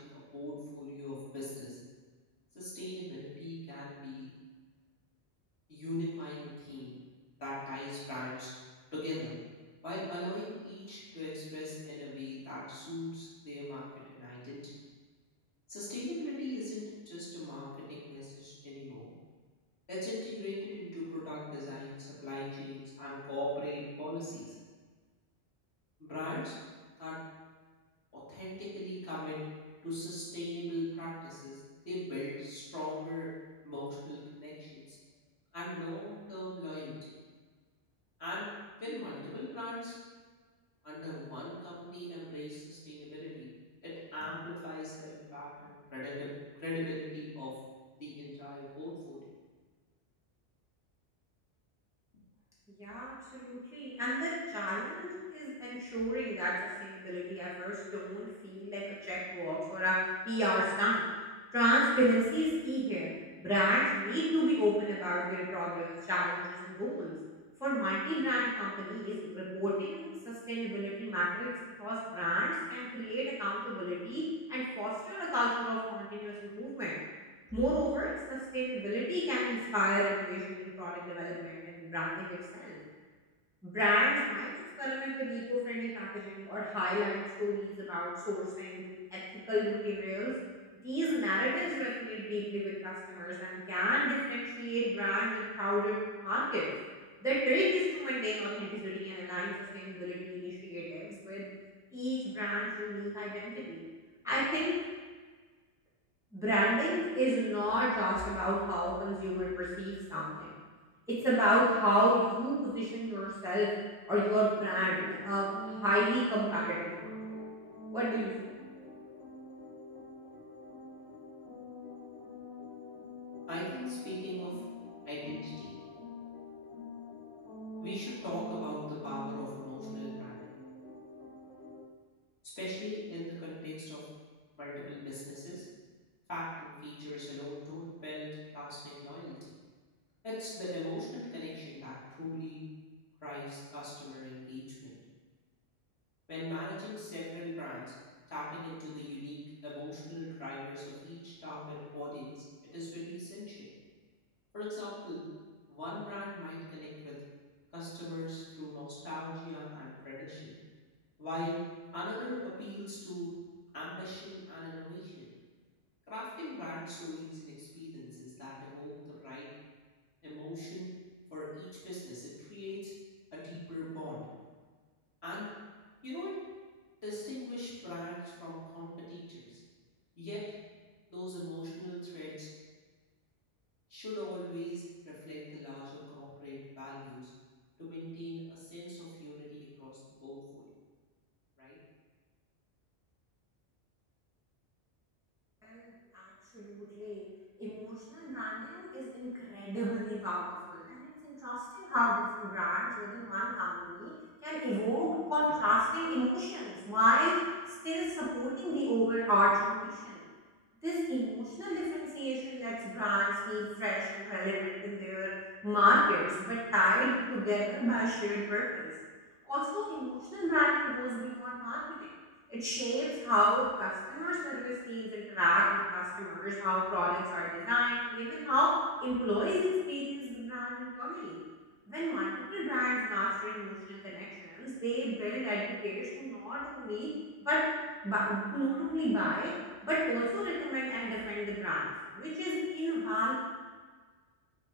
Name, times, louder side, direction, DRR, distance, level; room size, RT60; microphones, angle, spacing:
voice 1, 0.0-1.8 2.5-4.3 5.7-6.9 7.4-8.5 8.9-9.4 9.8-14.7 15.7-19.1 19.9-24.6 26.0-26.6 27.0-27.2 28.1-29.4 29.8-33.3 33.6-35.0 35.5-37.1 38.2-38.5 38.8-40.0 40.8-43.5 43.8-47.5 48.0-49.3 123.5-124.6 125.1-125.7 127.8-130.5 132.6-134.0 134.6-135.6 136.3-138.3 138.5-139.4 140.2-142.6 143.2-144.9 146.3-147.9 148.3-153.7 154.5-155.2 155.7-157.2 157.7-160.6 161.2-161.6 161.9-163.3 163.7-165.3 166.1-169.5 170.2-170.9 171.3-172.9 173.3-174.2 175.2-175.5 176.0-176.3 177.0-179.6 180.2-180.4 181.1-182.5 183.9-187.3 187.8-190.7 191.6-191.8, left 1 dB, 70° left, -9 dB, 2.3 m, -41 dB
voice 2, 52.8-56.5 56.8-60.0 60.2-61.0 61.5-63.1 63.4-67.1 67.6-71.5 71.8-74.2 74.5-77.0 77.5-82.8 83.6-88.8 89.1-89.2 89.4-90.3 90.8-96.7 97.2-101.5 101.9-103.8 104.2-104.7 106.3-110.5 111.1-113.7 114.1-117.2 117.9-118.3 195.6-196.3 196.5-197.2 197.6-204.1 204.4-207.3 207.8-210.2 210.8-215.3 215.6-218.9 219.4-222.1 222.5-228.7 229.0-231.4 231.9-237.1 237.4-237.6 238.0-239.5 239.8-243.3, equal, 5° right, -8 dB, 1.4 m, -32 dB
sound 1, 114.6-131.8, left 1 dB, 90° left, 1.3 m, -46 dB
6.2 x 4.1 x 3.7 m, 1.4 s
omnidirectional pair, 1.1 m